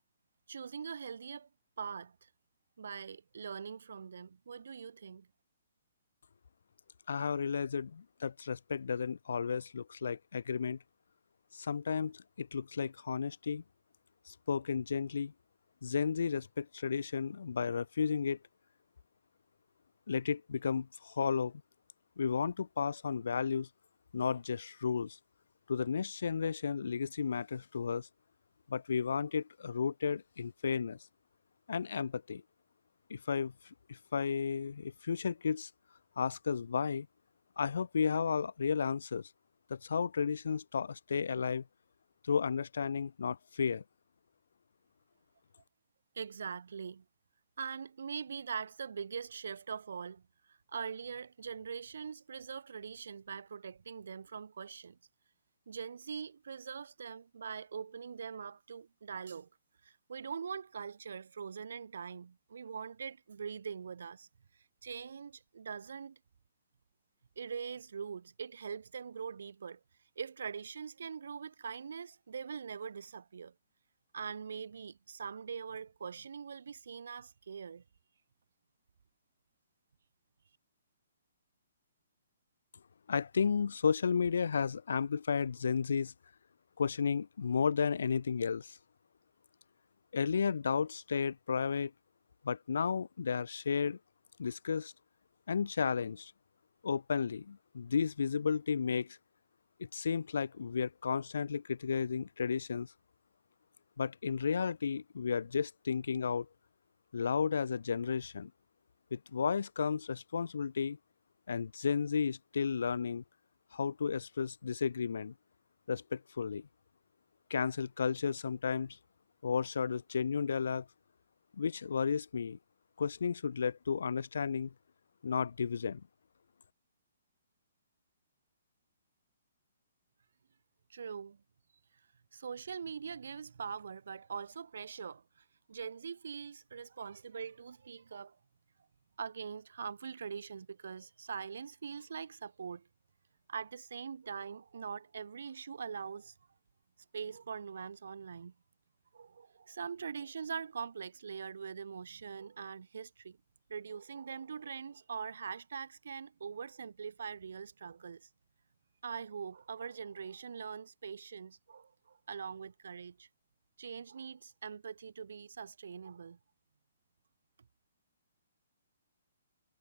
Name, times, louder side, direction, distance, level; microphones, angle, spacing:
voice 1, 0.5-1.5 1.8-2.3 2.8-5.3 46.1-47.0 47.6-50.2 50.5-55.0 55.7-59.5 59.8-64.3 64.8-66.2 67.4-69.8 70.2-73.5 74.1-77.8 130.9-131.4 132.3-138.4 139.2-142.9 143.5-146.3 147.1-148.5 149.1-153.4 153.7-158.3 159.0-163.3 163.8-166.4, right 6 dB, 75° right, 0.9 m, -43 dB
voice 2, 7.1-10.8 11.5-13.6 14.3-15.3 15.8-18.4 20.1-21.6 22.2-23.7 24.1-25.2 25.7-28.1 28.7-31.0 31.7-32.4 33.1-33.5 33.9-35.7 36.2-37.1 37.6-39.3 39.7-41.6 42.2-43.8 83.1-86.1 86.8-88.8 90.1-91.9 92.4-94.0 94.4-94.9 95.5-96.3 96.8-99.2 99.8-102.9 104.0-106.5 107.1-108.5 109.1-111.0 111.5-113.2 113.7-115.3 115.9-116.7 117.5-119.0 119.4-120.9 121.5-122.6 123.0-124.7 125.2-126.0, left 6 dB, 75° left, 0.7 m, -33 dB
hypercardioid pair, 140°, 0 cm